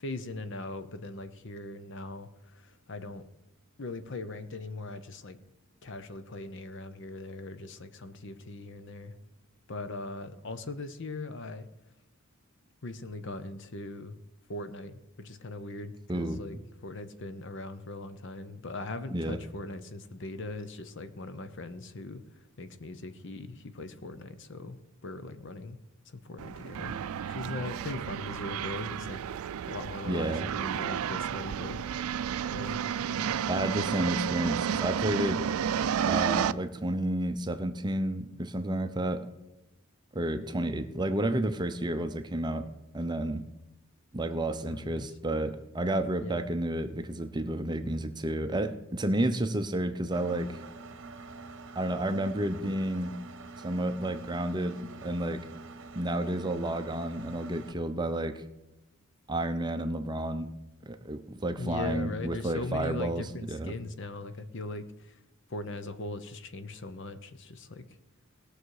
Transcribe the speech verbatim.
phase in and out, but then like here now I don't really play ranked anymore. I just like casually play an A R M here or there, or just like some T F T here and there. But uh, also this year I recently got into Fortnite, which is kind of weird because like Fortnite's been around for a long time, but I haven't yeah. touched Fortnite since the beta. It's just like one of my friends who makes music, he he plays Fortnite, so we're like running some Fortnite together, which is uh, pretty fun because you're indoors. It's like a lot more yeah. I had the same experience. I played it uh, like twenty seventeen or something like that, or twenty-eight, like whatever the first year it was that came out, and then like lost interest. But I got roped yeah. back into it because of people who make music too. And to me, it's just absurd because I like, I don't know, I remember it being somewhat like grounded, and like nowadays I'll log on and I'll get killed by like Iron Man and LeBron like flying yeah, right. with There's like so fireballs. Many, like, different yeah. skins now. Like I feel like Fortnite as a whole has just changed so much. It's just like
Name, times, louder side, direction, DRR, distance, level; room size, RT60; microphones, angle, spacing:
voice 1, 0.0-3.3 3.8-5.4 5.8-9.1 9.7-11.7 12.8-14.2 14.5-24.8 25.0-25.8 26.1-26.9 27.3-29.2 29.7-31.8 32.5-33.3 44.6-45.1 46.2-46.5 61.6-65.2 65.5-67.8, left 2 dB, 60° left, 11 dB, 0.8 m, -40 dB
voice 2, 16.1-16.4 19.1-19.4 30.1-30.5 33.5-35.4 36.0-39.3 40.1-42.7 42.9-43.4 44.1-50.6 51.8-53.2 53.6-55.4 56.0-58.4 59.3-60.5 60.9-63.2 63.5-63.7, right 1 dB, 20° right, 8 dB, 0.6 m, -31 dB
sound 1, 26.4-36.5, right 8 dB, 85° right, 0.4 m, -31 dB
Engine, 50.1-57.7, right 3 dB, 60° right, 0.9 m, -46 dB
19.0 x 6.5 x 4.8 m, 0.93 s
head